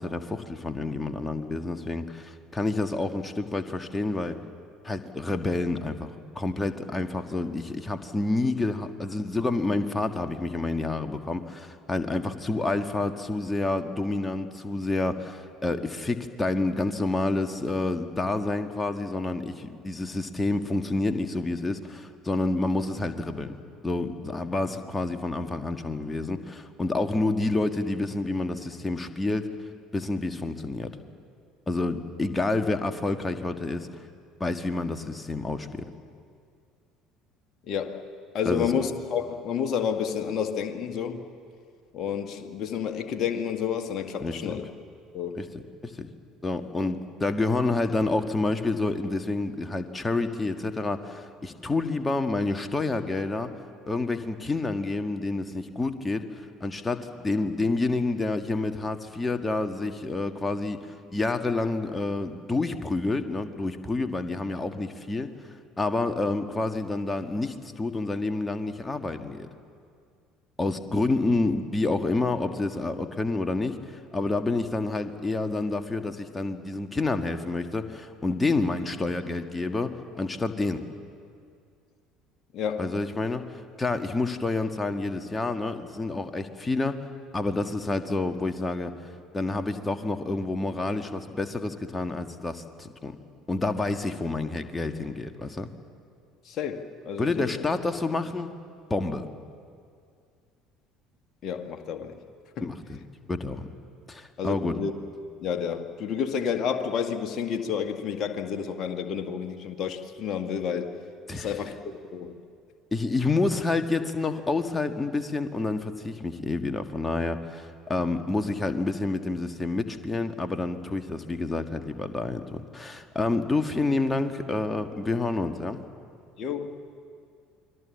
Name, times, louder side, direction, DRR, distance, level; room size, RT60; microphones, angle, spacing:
voice 1, 0.0-4.4 4.8-23.6 23.8-29.5 29.9-30.9 31.7-33.9 34.4-35.8 38.4-38.7 44.2-44.6 45.3-46.1 46.4-53.5 53.9-65.3 65.8-69.5 70.6-73.8 74.1-80.8 82.8-83.4 83.8-87.1 87.3-88.9 89.3-93.1 93.5-95.7 97.2-98.5 98.9-99.3 102.6-103.0 103.3-103.7 104.1-104.8 111.3-111.5 112.9-125.8, left 2 dB, 15° left, 7 dB, 1.7 m, -28 dB
voice 2, 37.7-38.1 38.3-41.2 41.9-44.6 45.1-45.4 46.8-46.9 82.5-82.8 96.4-97.6 101.4-102.2 102.6-102.7 104.4-104.9 105.4-111.0 111.3-112.4 126.4-126.7, left 7 dB, 45° left, 6 dB, 1.8 m, -30 dB
28.5 x 22.0 x 7.3 m, 2.3 s
figure-of-eight pair, 60°, 0 cm